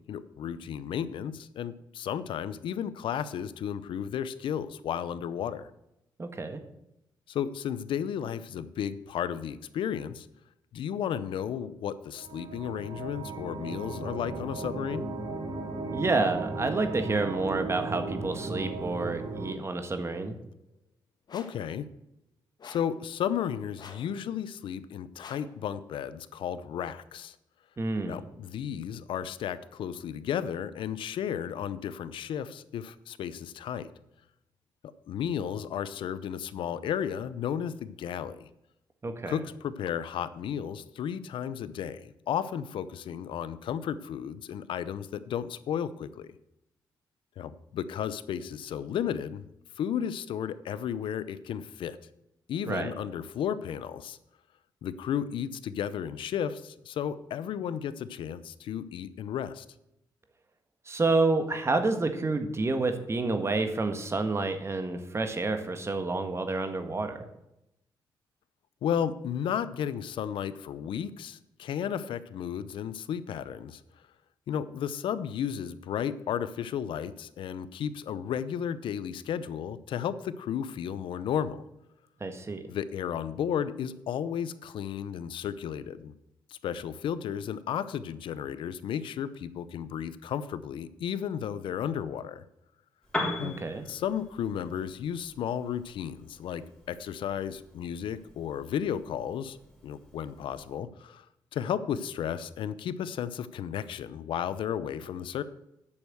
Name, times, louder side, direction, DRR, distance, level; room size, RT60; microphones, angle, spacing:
voice 1, 0.0-5.7 7.3-10.3 10.7-15.1 21.3-21.9 22.6-27.4 28.1-33.9 35.1-38.5 39.3-46.3 47.4-49.5 49.8-52.0 52.5-54.2 54.8-59.7 68.8-73.8 74.5-81.6 82.7-86.1 86.5-92.4 93.4-93.6 93.9-99.6 99.8-101.3 101.5-105.4, left 9 dB, 80° left, 15 dB, 0.6 m, -33 dB
voice 2, 6.2-6.6 15.9-20.3 27.8-28.2 39.0-39.4 52.7-52.9 60.9-67.2 82.2-82.6 93.4-93.8, right 3 dB, 30° right, 7 dB, 1.6 m, -29 dB
sound 1, 12.2-19.5, right 3 dB, 50° right, 2.0 m, -36 dB
sound 2, 21.3-21.7 22.6-23.0 23.8-24.1 25.2-25.6, left 5 dB, 55° left, 1.3 m, -48 dB
Piano, 93.0-100.8, left 2 dB, 10° left, 4.4 m, -41 dB
8.6 x 6.5 x 7.8 m, 0.86 s
cardioid pair, 70°, 9 cm